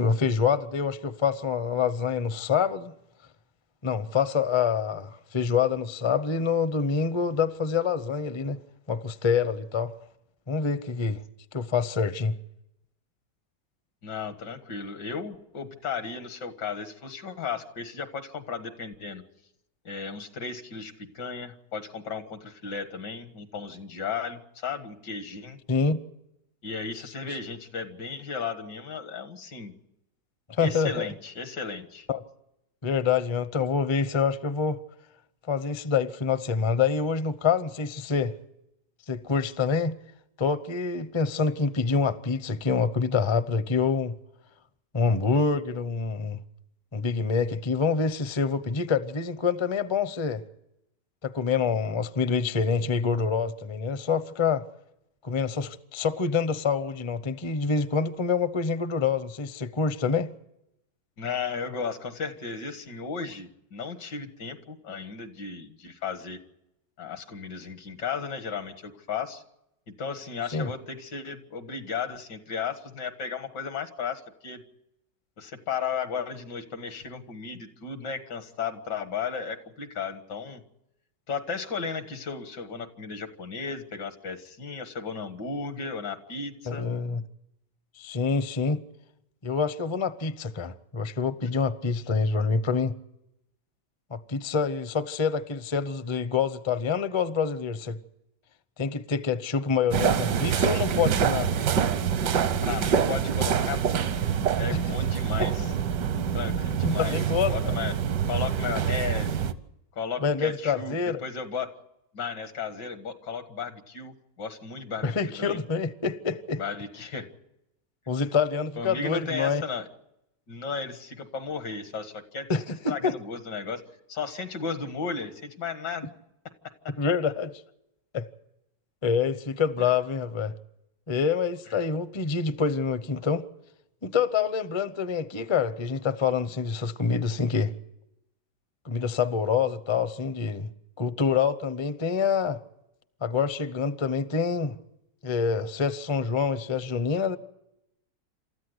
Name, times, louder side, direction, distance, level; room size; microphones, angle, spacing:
voice 1, 0.0-2.9 3.8-8.6 8.9-9.9 10.5-11.2 11.5-12.3 25.7-26.0 30.6-31.1 32.1-32.2 32.8-34.8 35.5-38.3 39.1-39.9 40.4-44.2 44.9-46.4 46.9-50.4 51.2-54.6 55.2-60.3 70.5-70.7 86.7-87.2 88.0-88.8 89.4-93.0 94.1-98.0 98.8-101.6 104.7-104.8 106.8-107.7 110.2-111.2 115.0-116.6 118.1-119.6 122.5-123.1 127.0-127.5 128.1-128.3 129.0-130.5 131.1-133.4 134.0-137.7 138.8-140.7 141.0-142.6 143.2-144.7 145.2-147.4, left 5 dB, 35° left, 0.4 m, -26 dB
voice 2, 14.0-19.2 19.9-25.6 26.6-29.7 30.6-32.1 61.2-66.4 67.0-69.4 69.9-74.6 75.4-80.6 81.3-86.9 102.6-104.3 104.6-105.7 106.3-107.2 107.4-107.9 108.2-109.5 109.9-111.7 112.1-115.6 116.6-117.3 118.8-119.9 120.5-122.6 122.9-123.8 124.1-126.1 126.8-126.9 129.8-129.9, left 5 dB, 80° left, 2.2 m, -35 dB
sound 1, 99.9-109.5, right 8 dB, 80° right, 1.6 m, -26 dB
28.5 x 14.0 x 8.0 m
omnidirectional pair, 1.9 m